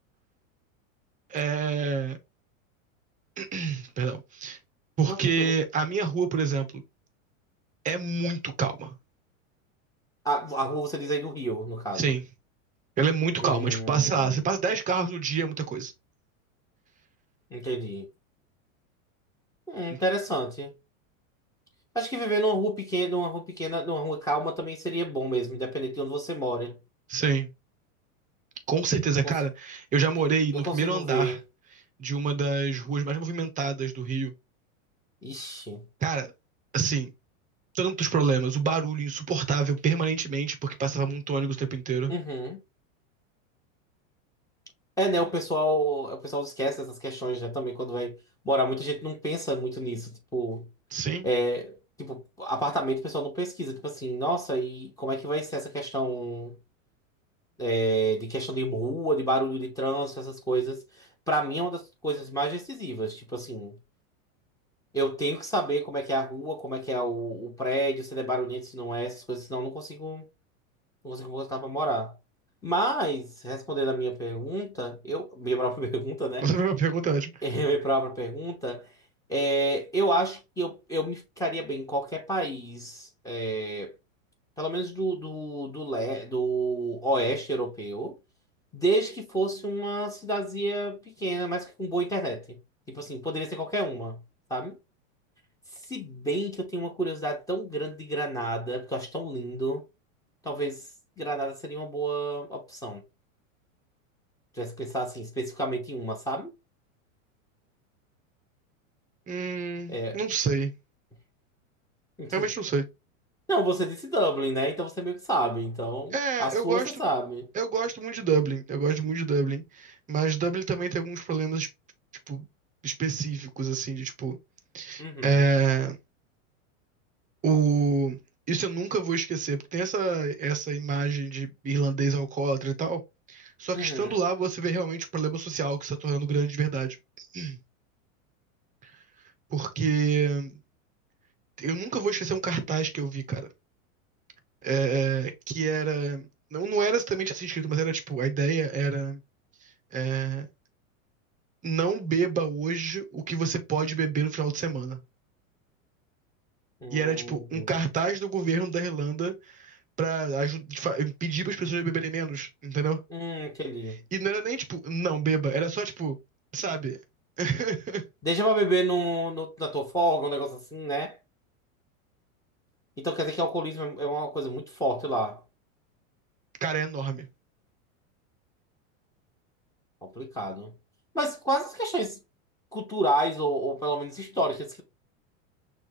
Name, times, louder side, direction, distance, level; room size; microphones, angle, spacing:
voice 1, 1.3-2.2 3.4-4.6 5.0-6.8 7.8-9.0 11.9-12.2 13.0-15.9 19.9-20.0 27.1-27.5 28.7-31.4 32.0-34.3 36.0-36.3 36.7-37.1 37.7-42.1 50.9-51.3 76.4-77.3 109.3-110.7 112.3-112.9 116.1-116.9 117.5-121.7 122.3-122.4 122.8-124.4 124.7-126.0 127.4-128.2 128.5-133.0 133.3-137.6 138.8-138.9 139.5-140.6 141.6-143.5 144.6-149.2 149.9-150.5 151.6-155.0 156.9-163.0 164.1-166.2 166.5-167.0 167.4-168.0 176.6-177.3, right 5 dB, 20° right, 0.7 m, -27 dB
voice 2, 5.0-5.5 10.2-12.1 13.4-14.4 17.5-18.1 19.7-20.7 21.9-26.8 30.5-31.4 35.2-35.8 42.1-42.6 45.0-48.1 48.4-50.7 51.2-56.5 57.6-63.8 64.9-70.2 71.0-72.1 72.6-76.5 77.4-78.8 79.3-83.9 84.6-88.2 88.7-92.6 92.9-94.2 94.5-94.8 95.9-99.8 100.4-100.8 101.2-103.0 104.6-106.5 109.9-110.2 112.2-112.5 113.5-117.5 125.0-125.4 133.7-134.1 156.8-157.7 163.1-164.0 168.2-171.2 173.0-175.4 180.0-180.7 181.1-182.2 182.7-184.8, right 1 dB, 10° left, 1.1 m, -29 dB
6.1 x 2.5 x 2.8 m
supercardioid pair, 130°, 42 cm